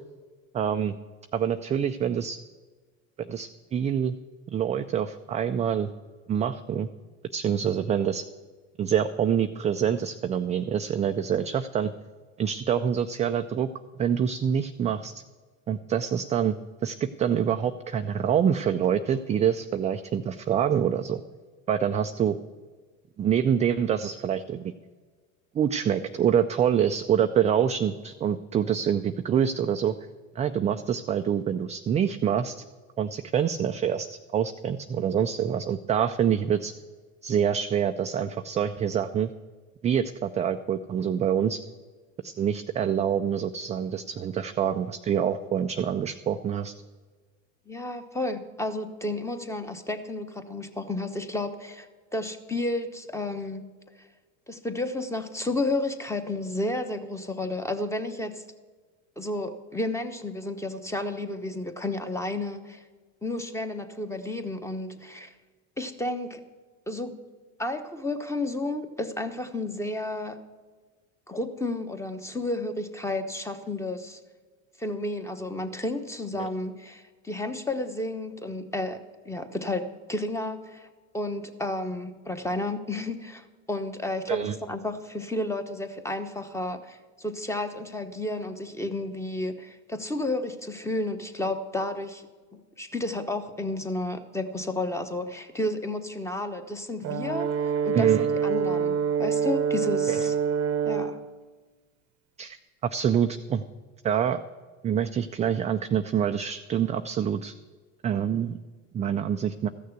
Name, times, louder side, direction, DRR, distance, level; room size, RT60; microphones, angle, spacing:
voice 1, 0.5-0.9 1.3-2.4 3.2-4.2 4.5-5.9 6.3-6.9 7.3-8.2 8.8-11.9 12.4-13.7 14.0-15.1 15.7-16.6 16.8-21.2 21.7-22.4 23.2-24.7 25.5-30.0 30.4-32.6 33.0-36.7 37.2-39.3 39.8-41.6 42.2-46.7 76.4-76.5 84.3-84.6 97.9-98.3 100.1-100.3 102.4-102.6 102.8-103.6 104.0-104.4 104.8-107.5 108.0-108.6 108.9-109.7, right 8 dB, 20° right, 7 dB, 0.3 m, -26 dB
voice 2, 47.7-51.9 52.1-53.6 54.5-58.4 59.2-62.8 63.2-65.3 65.8-66.4 66.9-67.1 67.6-70.4 71.3-74.2 74.8-79.0 79.2-79.8 80.1-80.9 81.1-92.3 92.5-97.5 97.8-100.3 100.8-101.2, left 2 dB, 5° left, 8 dB, 1.0 m, -32 dB
Brass instrument, 97.0-101.2, right 7 dB, 40° right, 0.8 m, -26 dB
14.0 x 6.6 x 8.1 m, 1.4 s
supercardioid pair, 105°, 39 cm